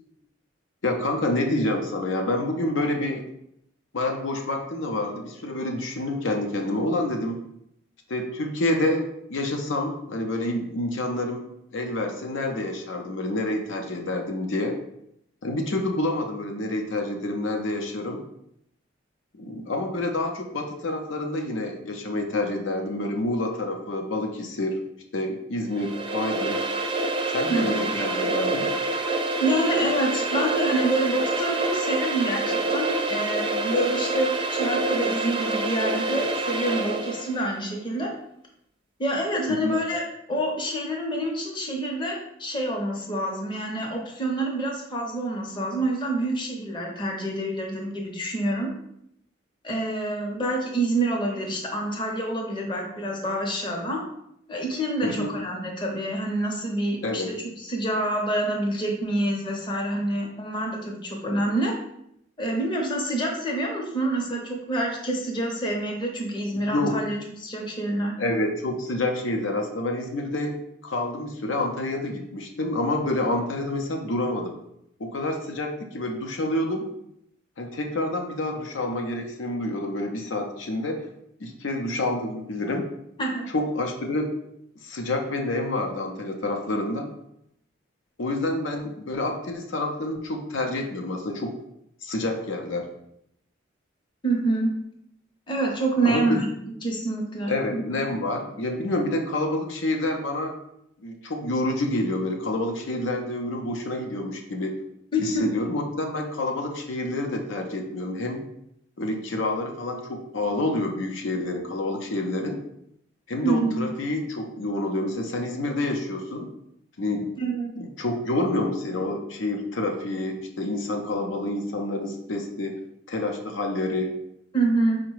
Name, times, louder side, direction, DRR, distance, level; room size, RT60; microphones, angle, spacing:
voice 1, 0.8-3.3 3.9-7.4 8.1-11.5 11.7-14.8 15.4-18.2 19.3-24.8 25.1-26.6 27.3-28.7 39.5-39.7 55.0-55.3 57.0-57.3 66.7-66.9 68.2-70.6 70.8-74.6 75.0-76.9 77.6-81.0 81.4-82.9 83.5-84.3 84.8-87.1 88.2-91.5 92.0-92.9 96.0-96.4 97.5-100.5 101.0-104.8 105.2-108.4 109.0-112.6 113.3-116.5 117.0-117.4 117.8-122.8 123.1-124.1, left 1 dB, 85° left, 3 dB, 0.6 m, -28 dB
sound 1, 25.7-37.4, right 2 dB, 25° right, 0.4 m, -27 dB
voice 2, 27.5-27.9 29.4-38.1 39.0-48.7 49.6-54.0 54.5-61.7 62.4-68.1 83.2-83.5 94.2-94.7 95.5-96.5 96.8-98.1 105.1-105.5 113.4-113.8 117.4-117.7 124.5-125.0, right 1 dB, 25° left, 0 dB, 0.7 m, -27 dB
4.8 x 2.1 x 4.6 m, 0.77 s
head